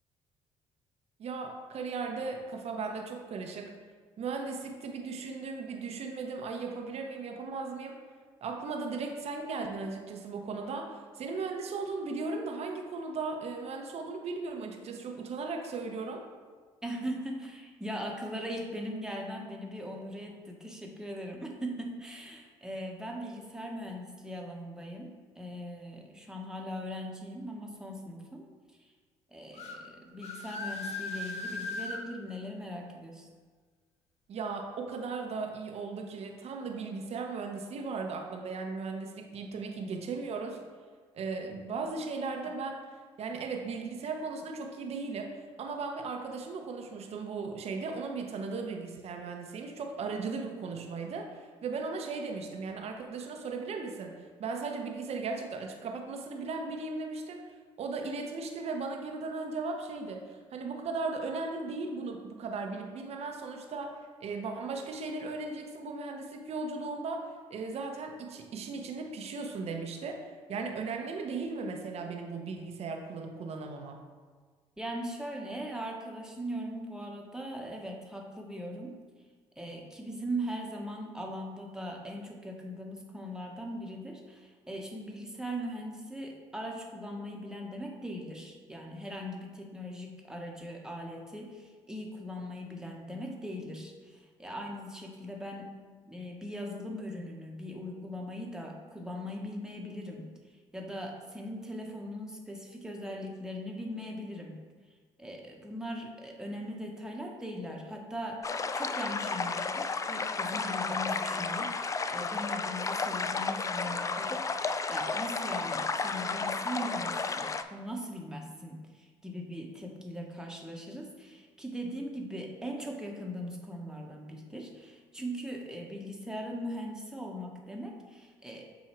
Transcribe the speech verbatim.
Ya kariyerde kafa bende çok karışık. Mühendislikte bir düşündüm, bir düşünmedim. Ay yapabilir miyim, yapamaz mıyım? Aklıma da direkt sen geldin açıkçası bu konuda. Senin mühendis olduğunu biliyorum da hangi konuda e, mühendis olduğunu bilmiyorum açıkçası. Çok utanarak söylüyorum. Ya akıllara ilk benim gelmem beni bir onur etti. Teşekkür ederim. Eee, Ben bilgisayar mühendisliği alanındayım. Eee, Şu an hala öğrenciyim ama son sınıfım. Eee, Bilgisayar mühendisliği ile ilgili bilgi verebilirim. Neleri merak ediyorsun? Ya o kadar da iyi oldu ki tam da bilgisayar mühendisliği vardı aklımda. Yani mühendislik deyip tabii ki geçemiyoruz. Ee, bazı şeylerde ben yani evet bilgisayar konusunda çok iyi değilim. Ama ben bir arkadaşımla konuşmuştum bu şeyde. Onun bir tanıdığı bilgisayar mühendisiymiş. Çok aracılı bir konuşmaydı. Ve ben ona şey demiştim yani arkadaşına sorabilir misin? Ben sadece bilgisayarı gerçekten açıp kapatmasını bilen biriyim demiştim. O da iletmişti ve bana geri dönen cevap şeydi. Hani bu kadar da önemli değil bunu bu kadar bilip bilmemen sonuçta e, bambaşka şeyler öğreneceksin bu mühendislik yolculuğunda. E, zaten iç- işin içinde pişiyorsun demişti. Yani önemli mi değil mi mesela benim bu bilgisayar kullanıp kullanamamam? Yani şöyle arkadaşın yorumu bu arada evet haklı bir yorum. Ee, ki bizim her zaman alanda da en çok yakındığımız konulardan biridir. Ee, şimdi bilgisayar mühendisi araç kullanmayı bilen demek değildir. Yani herhangi bir teknolojik aracı, aleti iyi kullanmayı bilen demek değildir. E, aynı şekilde ben e, bir yazılım ürününü, bir uygulamayı da kullanmayı bilmeyebilirim. Ya da senin telefonunun spesifik özelliklerini bilmeyebilirim. E, Bunlar e, önemli detaylar değiller. Hatta çok yanlış anlaşılıyor. Çok bizim anladığımız düşünüyorum. E, Benim adımda söylediğim zamanlarda ya nasıl yani sen bilgisini mi bilmezsin? Bunu nasıl bilmezsin? Gibi bir tepkiyle karşılaşırız. Ki dediğim gibi en çok yakındığımız konulardan biridir. Çünkü e, bilgisayarın mühendisi olmak demek e,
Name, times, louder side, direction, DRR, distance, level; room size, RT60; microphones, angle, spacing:
voice 1, 1.2-3.7 4.2-8.0 8.4-16.2 34.3-40.6 41.1-42.8 43.2-57.4 57.8-74.0, right 4 dB, 55° right, 2 dB, 0.8 m, -37 dB
voice 2, 16.8-28.5 28.8-28.9 29.3-33.3 74.8-79.0 79.6-95.7 96.1-100.2 100.7-104.6 105.2-111.8 112.1-114.6 114.9-128.6, equal, 5° right, 0 dB, 1.2 m, -40 dB
sound 1, 29.5-29.8 30.2-32.0, left 3 dB, 55° left, 0.8 m, -37 dB
sound 2, 108.4-117.6, left 4 dB, 25° left, 0.3 m, -32 dB
7.6 x 2.7 x 4.5 m, 1.5 s
hypercardioid pair, 55°, 13 cm